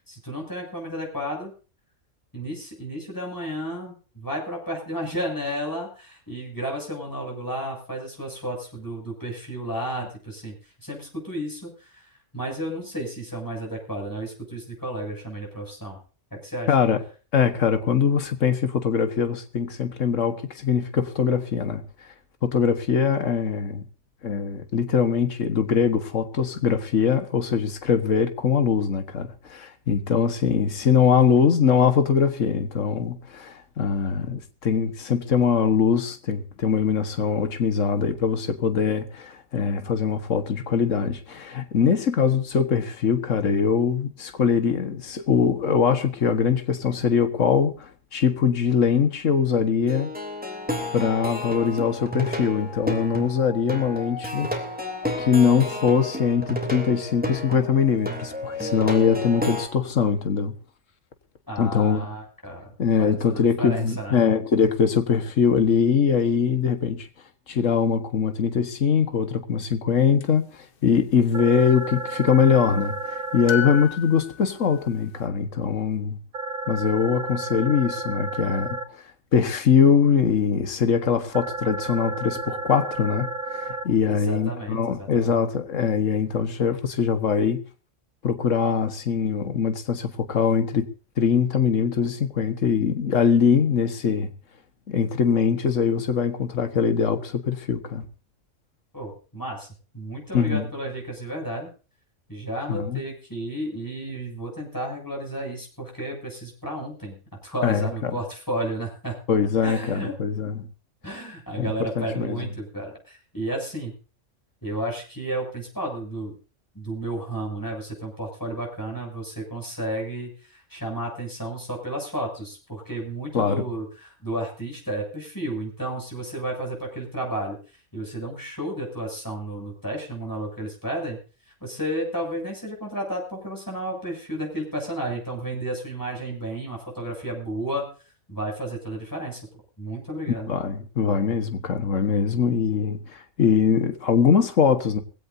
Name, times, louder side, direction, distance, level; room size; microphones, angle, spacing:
voice 1, 0.1-1.5 2.3-16.0 16.3-16.7 61.5-64.2 84.1-85.3 98.9-99.7 99.9-101.7 102.3-107.2 107.4-109.2 109.6-110.2 111.0-113.9 114.6-116.4 116.7-127.6 127.9-131.2 131.6-137.9 138.3-139.4 139.8-140.5, right 1 dB, 15° left, 7.5 m, -32 dB
voice 2, 16.7-17.0 17.3-22.1 22.4-23.8 24.2-50.1 50.9-54.5 55.2-60.5 61.6-62.1 62.8-67.1 67.5-76.2 76.7-78.8 79.3-87.6 88.2-90.9 91.2-94.3 94.9-98.0 100.3-100.6 102.7-103.0 107.6-108.2 109.3-110.7 111.6-112.4 123.3-123.6 140.5-145.0, left 6 dB, 75° left, 1.8 m, -22 dB
Plucked string instrument, 49.9-59.7, left 1 dB, 5° right, 3.2 m, -31 dB
sound 1, 70.2-70.3 73.5-75.0, left 11 dB, 50° left, 1.0 m, -31 dB
sound 2, 71.3-73.8 76.3-78.8 81.3-83.8, right 2 dB, 80° right, 2.7 m, -32 dB
21.0 x 16.5 x 2.8 m
omnidirectional pair, 1.3 m